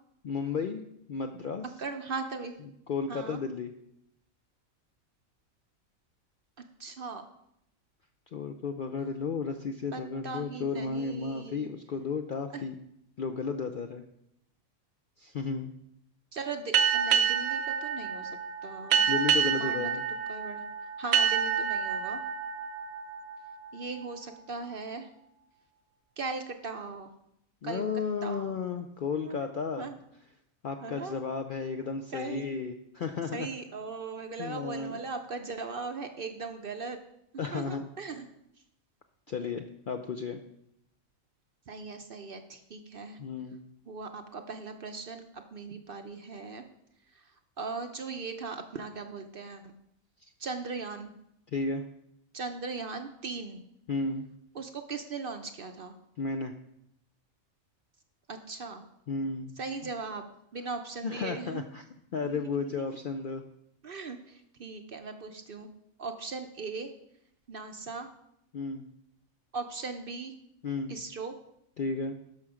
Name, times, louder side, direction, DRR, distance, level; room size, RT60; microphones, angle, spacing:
voice 1, 0.2-1.7 2.9-3.7 8.3-12.7 13.2-14.0 15.2-15.7 19.1-20.0 27.6-29.9 30.6-33.5 34.4-35.0 37.4-37.8 39.3-40.4 43.2-43.6 50.2-50.3 51.5-51.8 53.9-54.3 56.2-56.5 59.1-59.6 61.0-61.8 62.1-63.4 68.5-68.8 70.6-70.9 71.8-72.1, left 4 dB, 60° left, 6 dB, 0.5 m, -33 dB
voice 2, 1.8-2.6 3.1-3.4 6.8-7.2 9.9-11.7 12.5-12.7 16.3-18.3 18.6-19.0 19.5-19.9 20.3-20.6 21.0-22.2 23.7-25.1 26.2-27.1 27.6-27.8 28.2-28.6 29.2-29.4 29.8-30.0 30.8-31.2 32.1-32.4 33.3-37.0 37.5-38.3 39.3-39.7 41.7-43.2 43.9-46.6 47.1-47.3 47.6-49.7 50.4-51.1 52.3-53.6 54.5-56.0 58.3-58.8 59.6-60.2 60.5-61.7 62.2-63.0 63.8-65.7 66.0-66.9 67.5-68.1 69.5-70.3 70.9-71.3, right 4 dB, 50° right, 6 dB, 0.7 m, -39 dB
sound 1, 16.7-24.0, right 7 dB, 85° right, 1.2 m, -28 dB
12.0 x 5.9 x 4.9 m, 0.78 s
omnidirectional pair, 1.4 m